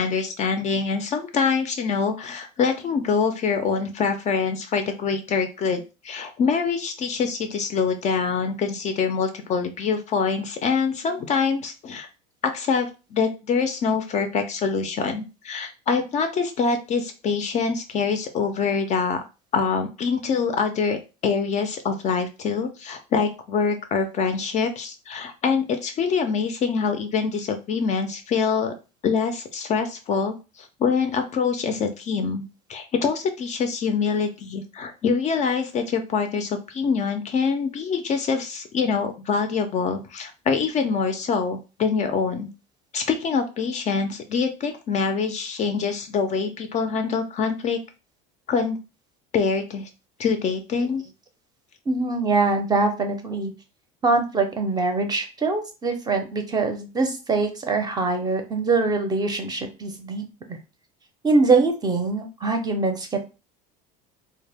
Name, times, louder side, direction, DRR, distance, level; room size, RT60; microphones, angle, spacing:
voice 1, 0.0-12.1 12.4-19.2 19.5-28.7 29.0-32.4 32.7-42.5 42.9-47.8 48.5-48.8 49.3-49.9 50.2-51.0, left 5 dB, 35° left, 7 dB, 0.4 m, -25 dB
voice 2, 51.9-53.5 54.0-60.6 61.2-63.2, right 3 dB, 20° right, 5 dB, 0.5 m, -23 dB
2.1 x 2.0 x 3.3 m, 0.30 s
supercardioid pair, 115°, 20 cm